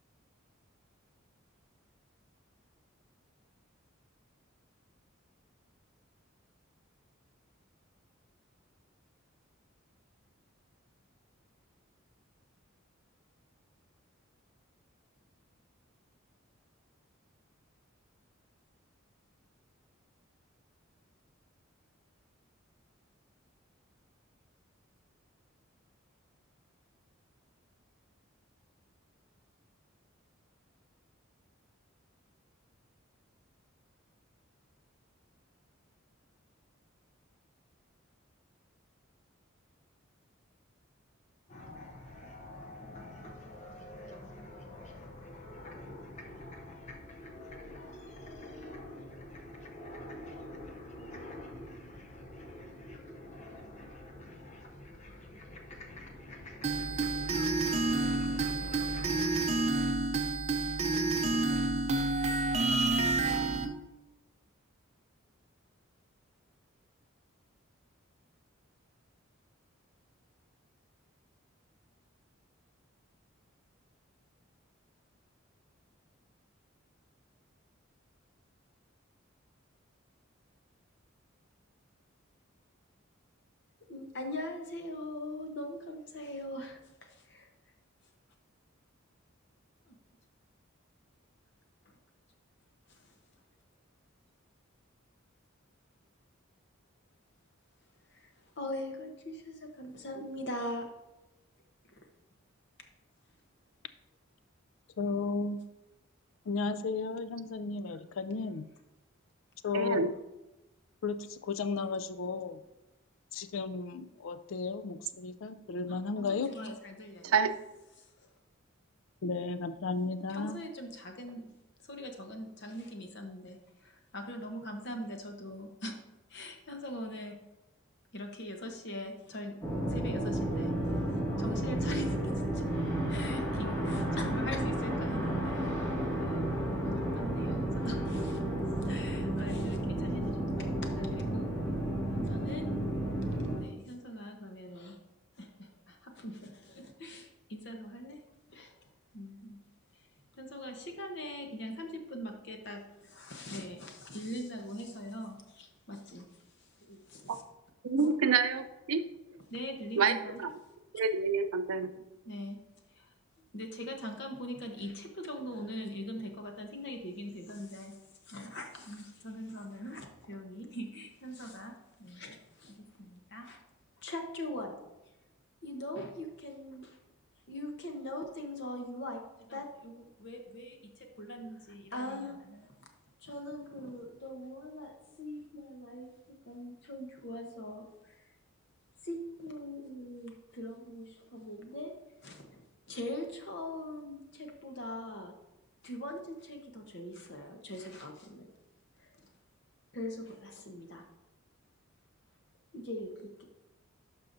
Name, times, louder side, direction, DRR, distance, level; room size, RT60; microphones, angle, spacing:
sound 1, 41.5-59.5, left 1 dB, 35° left, 0.7 m, -47 dB
sound 2, 56.6-63.7, right 3 dB, 30° right, 0.6 m, -29 dB
voice 1, 83.9-87.5 89.9-90.0 91.9-92.0 92.9-93.1 98.1-98.3 98.6-100.9 101.9-102.1 115.9-117.3 118.0-118.3 120.3-121.5 121.8-125.9 126.3-127.3 128.1-129.6 129.9-130.9 131.4-132.6 133.1-135.7 136.1-136.5 136.8-138.4 138.8-141.5 142.1-142.7 143.3-145.0 145.4-148.2 148.5-148.7 149.1-149.6 150.3-156.3 156.6-157.4 158.0-158.1 159.5-160.4 162.2-162.6 162.9-163.1 163.5-168.0 168.2-171.7 172.0-173.6 174.0-174.7 175.6-177.0 177.5-182.9 183.2-186.1 186.5-188.3 189.0-191.9 192.2-195.3 195.8-198.5 199.0-199.2 199.9-201.1 202.7-203.4, left 1 dB, 55° left, 4 dB, 1.0 m, -42 dB
voice 2, 105.0-105.6 106.5-108.7 109.6-110.1 111.0-112.6 113.3-116.5 119.2-120.6, left 4 dB, 70° left, 11 dB, 0.4 m, -34 dB
voice 3, 109.7-110.1 117.2-117.5 157.3-157.4 157.8-159.0 160.0-160.5 160.9-161.9, right 5 dB, 90° right, 11 dB, 0.5 m, -28 dB
sound 3, 129.6-143.6, right 1 dB, 15° left, 1.9 m, -32 dB
11.5 x 5.6 x 2.6 m, 0.98 s
head